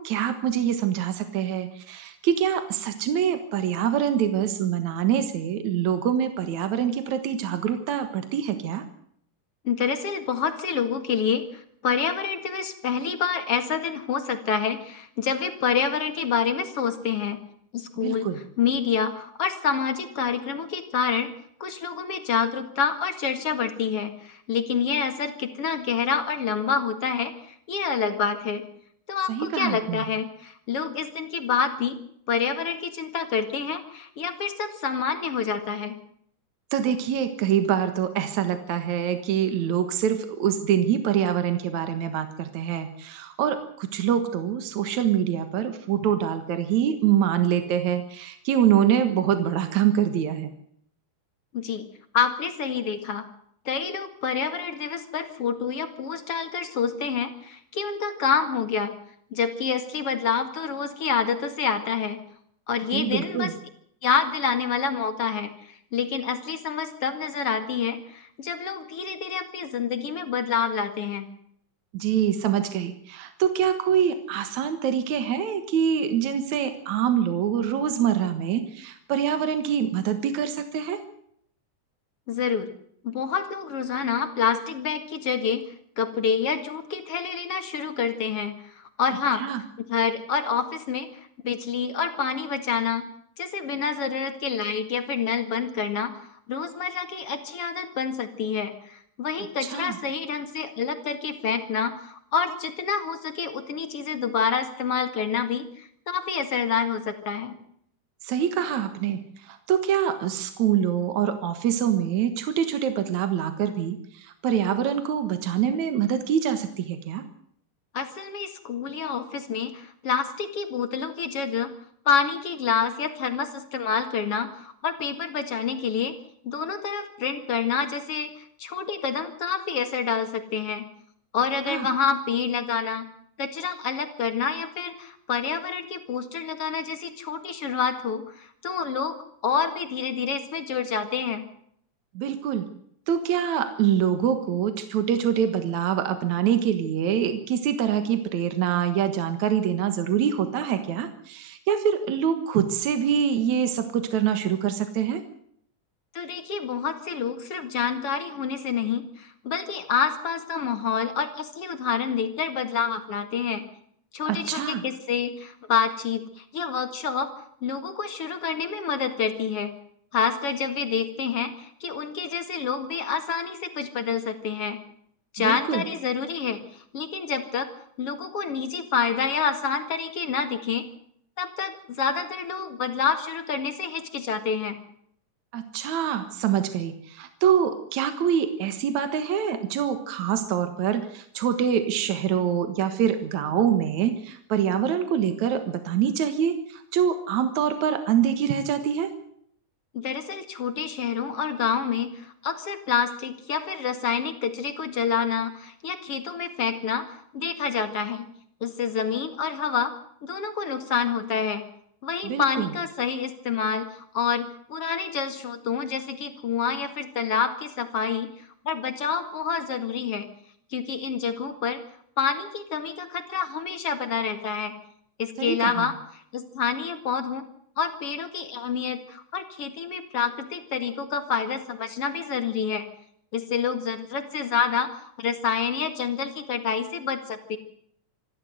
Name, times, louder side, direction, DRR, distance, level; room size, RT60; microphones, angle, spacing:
voice 1, 0.0-8.8 18.0-18.4 29.3-30.0 36.7-50.5 62.9-63.5 71.9-81.0 89.4-89.6 99.6-100.0 108.2-117.2 131.7-131.9 142.1-142.7 143.1-155.2 164.3-164.8 175.4-175.8 185.5-199.1 212.2-212.7 225.4-225.9, right 9 dB, 65° right, 8 dB, 2.7 m, -25 dB
voice 2, 9.6-17.4 17.7-18.3 18.6-21.3 21.6-28.6 29.1-36.0 51.5-51.9 52.1-53.3 53.7-58.9 59.3-62.2 62.7-63.5 64.0-71.3 82.3-82.7 83.0-89.4 89.8-91.1 91.4-93.1 93.4-96.1 96.5-107.6 117.9-121.7 122.1-126.2 126.4-130.9 131.3-133.1 133.4-141.5 156.1-163.6 164.1-167.3 167.6-169.7 170.1-174.8 175.3-177.7 178.0-180.9 181.4-184.8 199.9-208.3 208.6-209.9 210.2-211.6 212.0-220.3 220.7-221.8 222.2-224.7 225.2-226.0 226.3-227.5 227.8-232.8 233.3-237.6, left 7 dB, 50° left, 7 dB, 2.7 m, -27 dB
26.5 x 12.5 x 7.9 m, 0.68 s
omnidirectional pair, 3.6 m